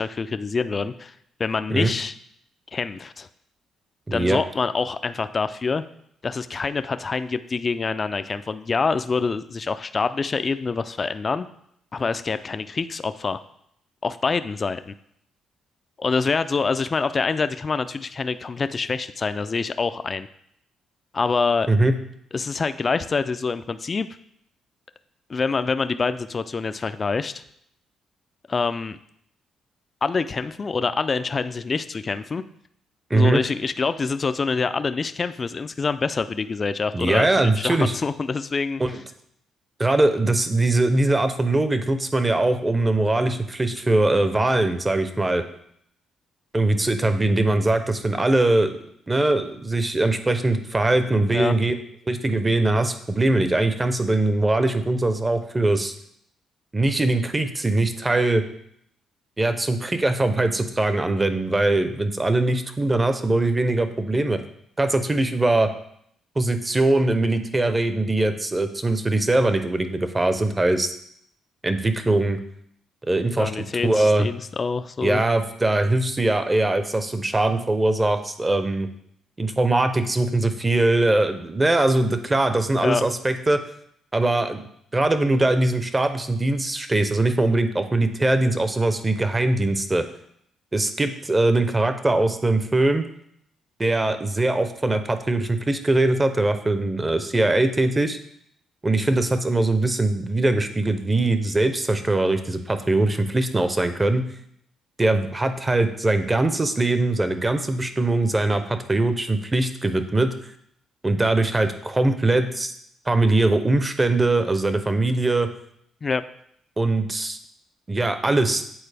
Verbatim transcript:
dafür kritisieren würden, wenn man mhm. nicht kämpft, dann ja. sorgt man auch einfach dafür, dass es keine Parteien gibt, die gegeneinander kämpfen. Und ja, es würde sich auf staatlicher Ebene was verändern, aber es gäbe keine Kriegsopfer auf beiden Seiten. Und das wäre halt so, also ich meine, auf der einen Seite kann man natürlich keine komplette Schwäche zeigen, das sehe ich auch ein. Aber mhm. es ist halt gleichzeitig so im Prinzip, wenn man, wenn man die beiden Situationen jetzt vergleicht, ähm, alle kämpfen oder alle entscheiden sich nicht zu kämpfen. Mhm. So, ich ich glaube, die Situation, in der alle nicht kämpfen, ist insgesamt besser für die Gesellschaft. Oder ja, ja, natürlich. So. Und deswegen... Und gerade das, diese, diese Art von Logik nutzt man ja auch, um eine moralische Pflicht für äh, Wahlen, sage ich mal, irgendwie zu etablieren, indem man sagt, dass wenn alle ne, sich entsprechend verhalten und wählen ja. gehen, richtige wählen, dann hast du Probleme nicht. Eigentlich kannst du den moralischen Grundsatz auch fürs nicht in den Krieg ziehen, nicht Teil ja, zum Krieg einfach beizutragen anwenden, weil wenn es alle nicht tun, dann hast du deutlich weniger Probleme. Du kannst natürlich über Positionen im Militär reden, die jetzt äh, zumindest für dich selber nicht unbedingt eine Gefahr sind, heißt Entwicklung, äh, Infrastruktur. Auch so. Ja, da hilfst du ja eher, als dass du einen Schaden verursachst. Ähm, Informatik suchen sie viel. Äh, ne? Also klar, das sind alles ja. Aspekte, aber gerade wenn du da in diesem staatlichen Dienst stehst, also nicht mal unbedingt auch Militärdienst, auch sowas wie Geheimdienste. Es gibt äh, einen Charakter aus einem Film, der sehr oft von der patriotischen Pflicht geredet hat. Der war für den äh, C I A tätig. Und ich finde, das hat es immer so ein bisschen wiedergespiegelt, wie selbstzerstörerisch diese patriotischen Pflichten auch sein können. Der hat halt sein ganzes Leben, seine ganze Bestimmung seiner patriotischen Pflicht gewidmet und dadurch halt komplett familiäre Umstände, also seine Familie ja. und ja, alles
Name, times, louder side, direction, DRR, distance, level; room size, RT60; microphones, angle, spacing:
voice 1, 0.0-2.1 2.7-3.3 4.1-5.8 6.2-11.5 11.9-13.4 14.0-14.9 16.0-20.3 21.1-21.7 22.3-24.1 25.3-27.3 28.5-29.0 30.0-32.4 33.1-38.8 51.3-51.5 73.4-75.2 82.8-83.0 116.0-116.2, left 4 dB, 35° left, 11 dB, 0.3 m, -26 dB
voice 2, 4.1-4.4 21.7-21.9 33.1-33.4 36.9-37.9 38.8-39.0 39.8-45.4 46.5-48.8 49.1-51.8 52.1-55.9 56.7-58.4 59.4-64.4 64.8-65.7 66.4-70.9 71.6-72.4 73.0-73.5 73.8-74.3 75.0-78.9 79.4-83.6 84.1-84.6 84.9-90.0 90.7-93.0 93.8-98.2 98.8-104.2 105.0-110.3 111.0-112.7 113.1-115.5 116.8-117.4 117.9-118.6, right 2 dB, 20° right, 9 dB, 0.6 m, -21 dB
8.7 x 4.0 x 3.4 m, 0.70 s
cardioid pair, 90°, 0 cm